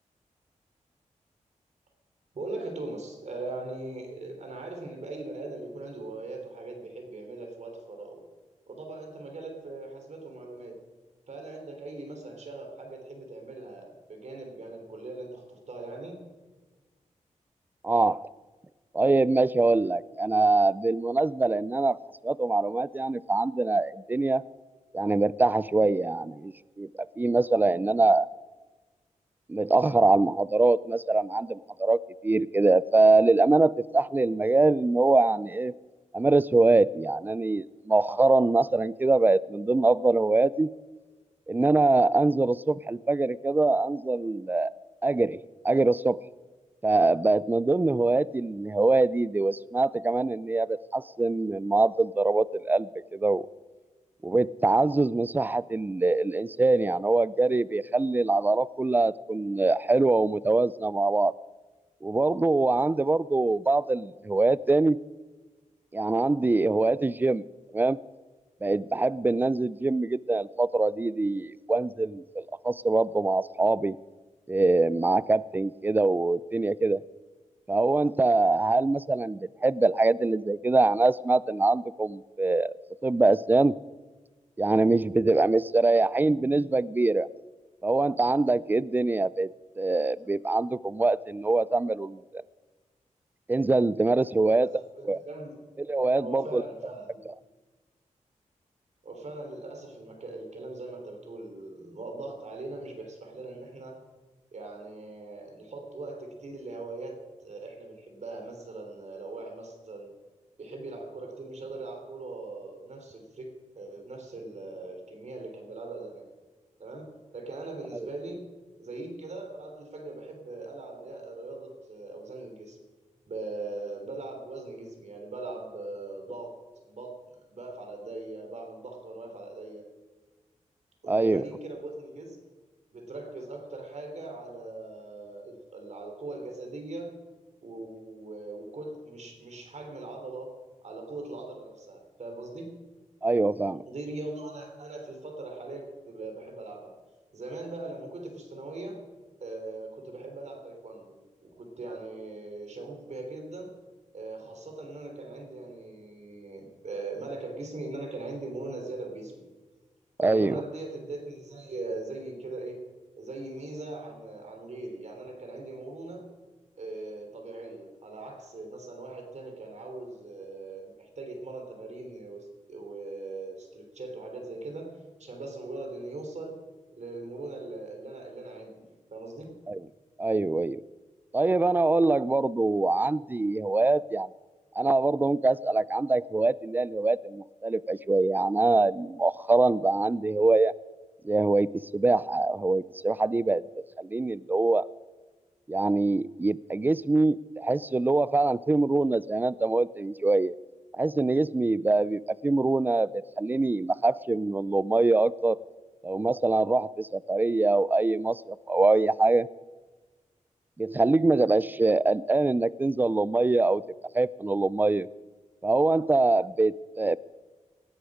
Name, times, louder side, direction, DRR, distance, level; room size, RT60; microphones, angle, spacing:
voice 1, 2.3-8.2 8.7-10.7 11.3-16.2 94.4-94.6 95.0-95.6 96.2-97.3 99.0-104.0 104.5-110.1 110.6-113.5 113.8-116.3 116.8-118.4 118.8-122.8 123.3-126.5 126.8-127.2 127.5-129.9 131.0-132.4 132.9-137.1 137.6-140.5 140.8-142.7 143.9-147.0 147.3-149.0 149.4-151.2 151.4-153.7 154.1-159.4 160.2-162.8 163.2-166.2 166.8-176.6 177.0-179.5, right 2 dB, 60° right, 3 dB, 3.6 m, -40 dB
voice 2, 17.8-18.3 18.9-22.0 22.2-24.4 24.9-28.3 29.5-35.7 36.1-40.7 41.5-44.7 45.0-45.4 45.6-46.2 46.8-53.5 54.2-61.3 62.0-65.0 65.9-67.4 67.7-68.0 68.6-74.0 74.5-77.0 77.7-82.7 83.0-83.8 84.6-87.3 87.8-89.5 89.8-92.4 93.5-94.7 95.0-95.2 95.8-96.6 117.9-118.1 131.1-131.4 143.2-143.8 160.2-160.6 179.7-179.8 180.2-180.8 181.3-184.3 184.8-190.7 191.2-193.6 194.0-194.9 195.7-200.6 200.9-205.6 206.0-209.5 210.8-213.8 214.1-215.1 215.6-217.2, right 3 dB, 15° right, 20 dB, 0.4 m, -24 dB
18.5 x 13.5 x 5.0 m, 1.3 s
wide cardioid pair, 100°, 13 cm